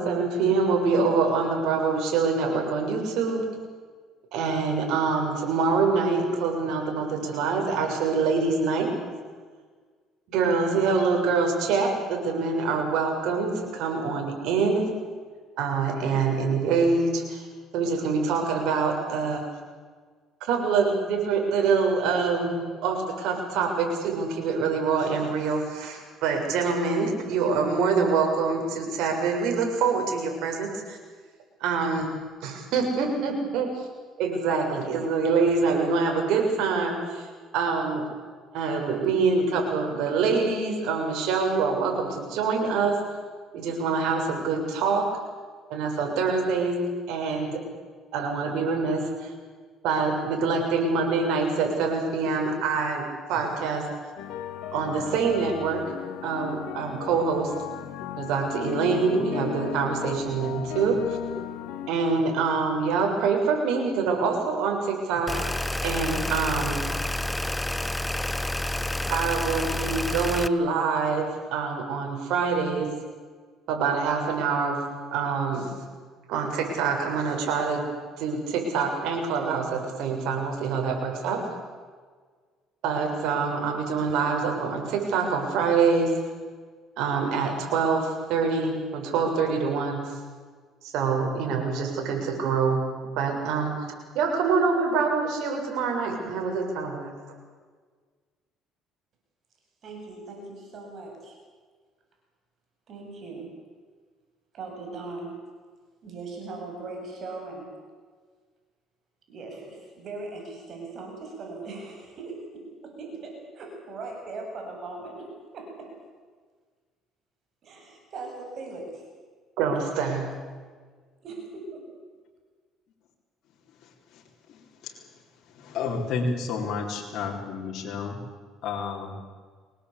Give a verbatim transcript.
seven p m will be over on the Bravo with Sheila Network on YouTube. And um, tomorrow night, closing out the month of July, is actually Ladies' Night. Girls, we have a little girls' chat that the men are welcome to come on in uh, and engage. So we're just going to be talking about a couple of different little um, off-the-cuff topics. We're going to keep it really raw and real. But gentlemen, you are more than welcome to tap in. We look forward to your presence. Um, exactly. It's going to be Ladies' Night. We're going to have a good time um, uh, with me and a couple of the ladies. Um, Michelle, you are welcome to join us. We just want to have some good talk. And that's on Thursdays. And I don't want to be remiss by neglecting Monday nights at seven p m I podcast on the same network. Uh, I'm co-host with Doctor Elaine. We have good conversation then too. And um, y'all pray for me because I'm also on TikTok, and um, I will be going live um, on Fridays for about a half an hour um, on TikTok. I'm gonna try to do TikTok and Clubhouse at the same time. We'll see how that works out. But um, I'll be doing lives over on TikTok on Fridays um, at twelve thirty, from twelve thirty to one. So, you know, we're just looking to grow. But um, y'all come on over to Bravo with Sheila tomorrow night and have a good time with us. Thank you. Thank you so much. Thank you, Elder Dawn. Yes, you have a great show, and yes, it's very interesting. So I'm just going to leave it right there for the moment. Pastor Felix. Don't start. Um, thank you so much, uh, Queen Michelle. Uh,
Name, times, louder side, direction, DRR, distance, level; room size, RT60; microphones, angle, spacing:
voice 1, 0.0-3.5 4.3-8.9 10.3-14.8 15.6-17.4 17.7-19.4 20.4-31.0 31.6-32.1 32.4-33.8 34.2-37.2 37.5-38.1 38.5-43.0 43.5-45.0 45.7-46.8 47.1-47.6 48.1-49.3 49.8-53.8 54.7-55.8 56.2-57.5 58.2-61.0 61.9-65.3 65.8-66.8 69.1-72.9 73.7-74.8 75.1-75.7 76.3-77.8 78.2-81.4 82.8-86.1 87.0-90.0 90.8-92.8 93.1-97.1 119.6-120.3, right 4 dB, 75° right, 2 dB, 7.0 m, -25 dB
Chonology of love, 54.2-61.9, left 11 dB, 80° left, 2.0 m, -36 dB
sound 1, 65.3-70.5, left 1 dB, 10° left, 0.8 m, -29 dB
voice 2, 99.8-101.4 102.9-103.5 104.5-105.3 106.0-107.7 109.3-115.3 115.5-115.9 117.6-119.0 121.2-121.8, right 3 dB, 50° right, 1 dB, 7.6 m, -39 dB
voice 3, 124.5-124.9 125.6-128.2 128.6-129.1, left 4 dB, 60° left, -1 dB, 4.4 m, -31 dB
25.0 x 19.5 x 8.6 m, 1.5 s
cardioid pair, 110°, 0 cm